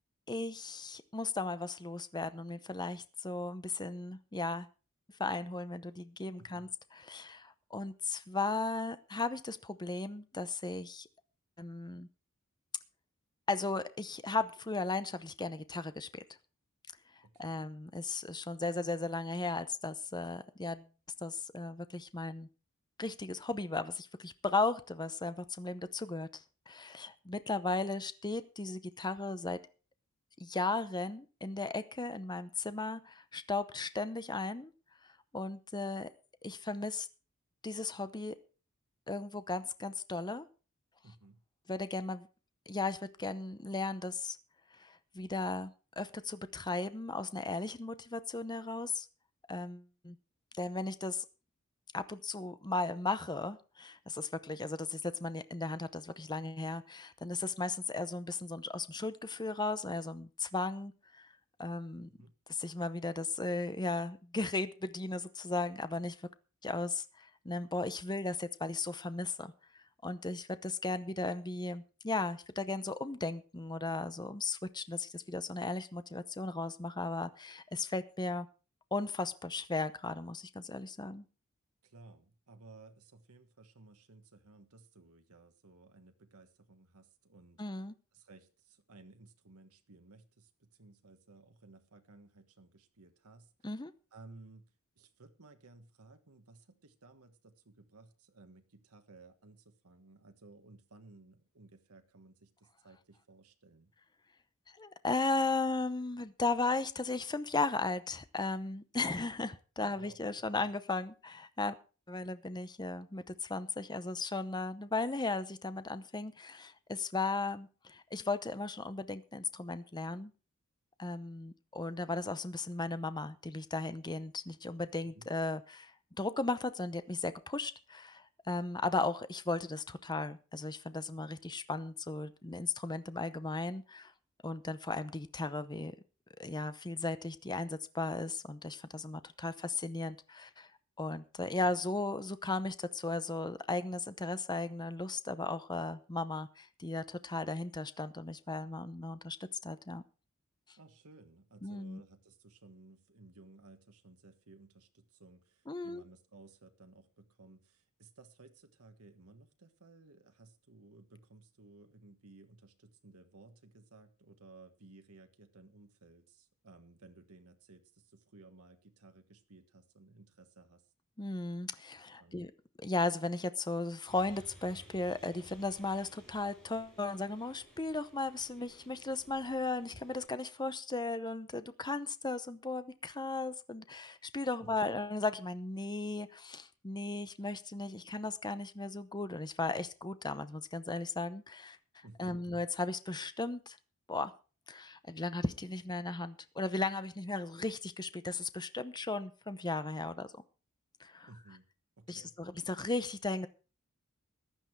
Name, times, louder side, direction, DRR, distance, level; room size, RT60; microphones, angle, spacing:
voice 1, 0.3-4.7 5.2-11.1 11.6-12.1 13.5-16.2 17.4-20.8 21.2-22.5 23.0-29.6 30.4-34.7 35.0-36.1 36.4-37.1 37.6-38.4 39.1-40.5 41.7-42.3 42.7-44.4 44.7-49.1 49.5-50.2 50.5-51.2 51.9-61.3 61.6-62.1 62.5-66.2 66.6-69.5 70.0-78.5 78.9-81.2 87.6-87.9 93.6-93.9 104.8-111.7 112.1-120.3 121.0-134.1 134.4-135.9 136.4-140.7 141.0-149.4 149.6-150.0 151.6-152.0 155.7-156.0 171.2-172.5 172.8-193.8 194.1-194.3 194.7-200.3 201.0-201.3 202.1-203.5, left 3 dB, 20° left, 13 dB, 0.7 m, -36 dB
voice 2, 6.4-6.7 17.2-17.7 41.0-41.4 62.1-62.3 81.8-87.8 88.1-93.7 94.1-94.7 95.0-103.9 109.8-110.2 110.5-110.7 125.1-125.3 141.4-141.7 150.8-170.8 172.2-172.4 184.6-184.7 192.0-192.4 201.3-201.6 202.0-202.3, right 3 dB, 85° right, 7 dB, 1.4 m, -58 dB
sound 1, 174.1-180.3, equal, 5° left, 6.2 m, -59 dB
15.0 x 11.0 x 4.6 m, 0.35 s
head